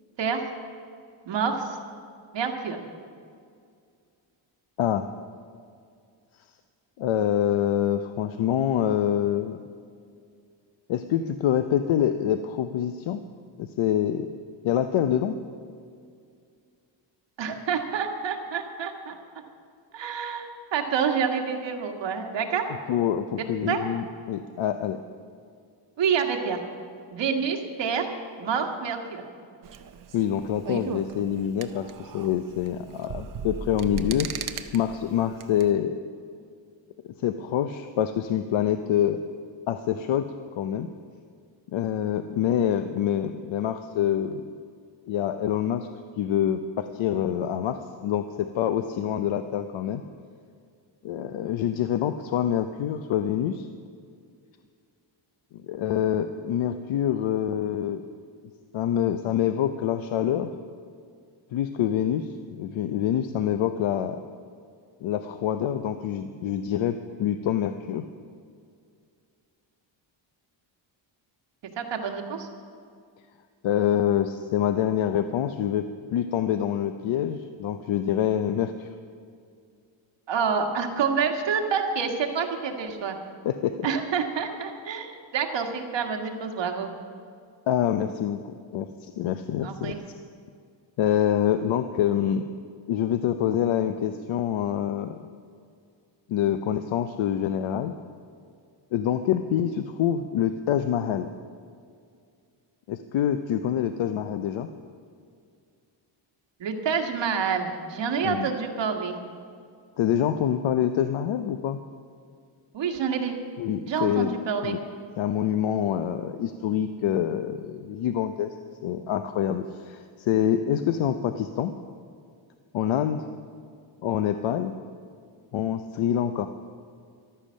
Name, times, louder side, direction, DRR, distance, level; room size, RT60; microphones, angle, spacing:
voice 1, 1.2-1.8 2.3-2.8 17.4-19.1 19.9-22.6 23.6-23.8 26.0-26.6 27.1-28.1 28.4-29.2 71.8-72.5 80.3-83.2 83.8-86.9 89.6-90.0 106.6-109.2 112.7-113.3 113.9-114.8, right 6 dB, 65° right, 3 dB, 1.7 m, -27 dB
voice 2, 4.8-5.1 7.0-9.6 10.9-13.2 13.6-14.3 14.6-15.4 22.9-25.0 30.1-34.3 34.7-36.0 37.2-39.2 39.7-40.9 41.7-44.4 45.1-45.9 46.2-50.0 51.0-53.7 55.7-58.0 58.7-60.5 61.5-64.2 65.0-68.0 73.6-78.9 83.4-83.9 87.7-88.4 88.7-89.9 91.0-92.4 92.9-95.2 96.3-98.0 98.9-101.3 102.9-104.7 108.2-108.5 110.0-111.8 113.6-114.3 114.6-114.8 115.2-118.5 118.8-121.7 122.7-123.2 124.0-124.8 125.5-126.5, left 10 dB, 75° left, 9 dB, 0.7 m, -26 dB
sound 1, 29.6-35.7, right 7 dB, 45° right, 0.7 m, -37 dB
14.0 x 12.0 x 6.3 m, 2.3 s
wide cardioid pair, 170°, 47 cm